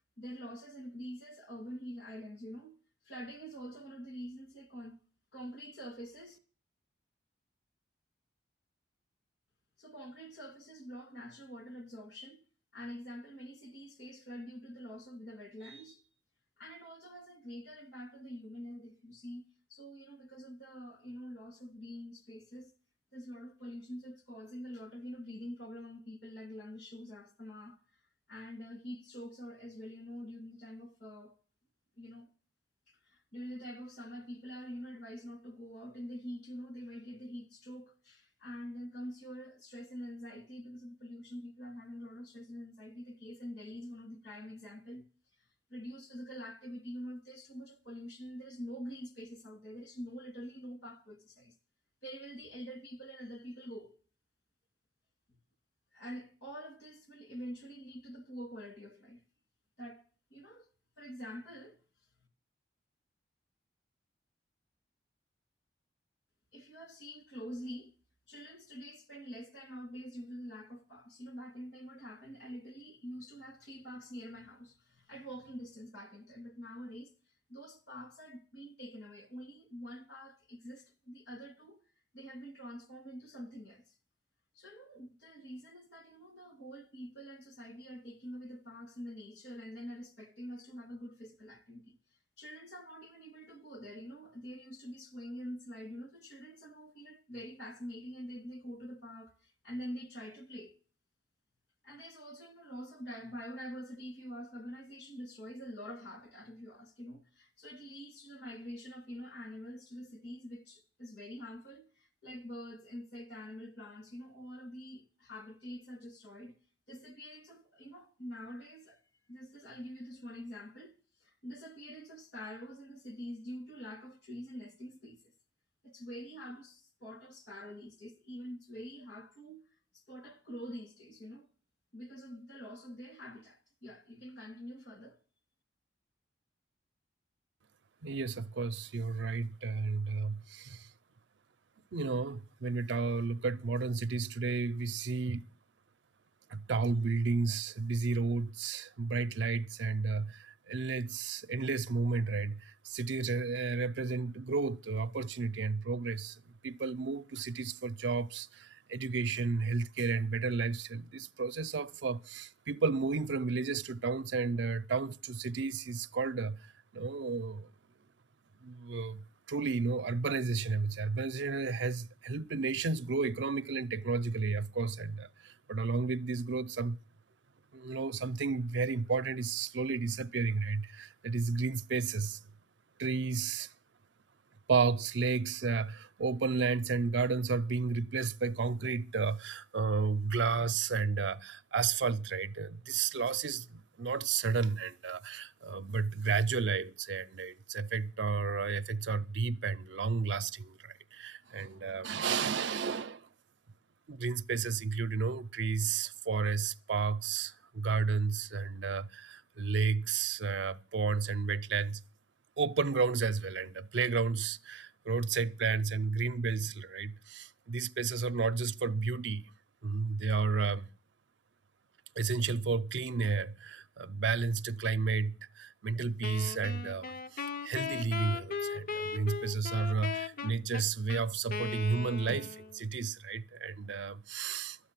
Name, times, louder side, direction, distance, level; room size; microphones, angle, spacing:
voice 1, 0.2-2.8 3.0-5.0 5.3-6.4 9.8-12.5 12.7-16.1 16.6-19.4 19.7-22.7 23.1-27.8 28.3-31.4 32.0-32.3 32.9-45.0 45.4-51.5 52.0-54.0 55.9-59.2 59.8-60.0 60.3-60.7 61.0-61.8 66.5-68.0 68.3-77.1 77.5-81.8 82.1-84.0 84.5-92.0 92.4-100.8 101.8-116.6 116.9-119.0 119.3-125.3 125.8-131.5 131.9-135.2, equal, 70° left, 2.3 m, -46 dB
voice 2, 138.0-140.9 141.9-145.4 146.5-166.6 166.9-167.7 168.6-177.0 177.7-182.4 183.0-183.7 184.7-203.3 204.1-212.0 212.6-219.5 219.8-220.9 222.2-234.8, right 4 dB, 75° right, 0.5 m, -32 dB
Wind instrument woodwind instrument, 226.2-232.8, left 5 dB, 50° left, 0.6 m, -38 dB
12.5 x 8.5 x 7.4 m
head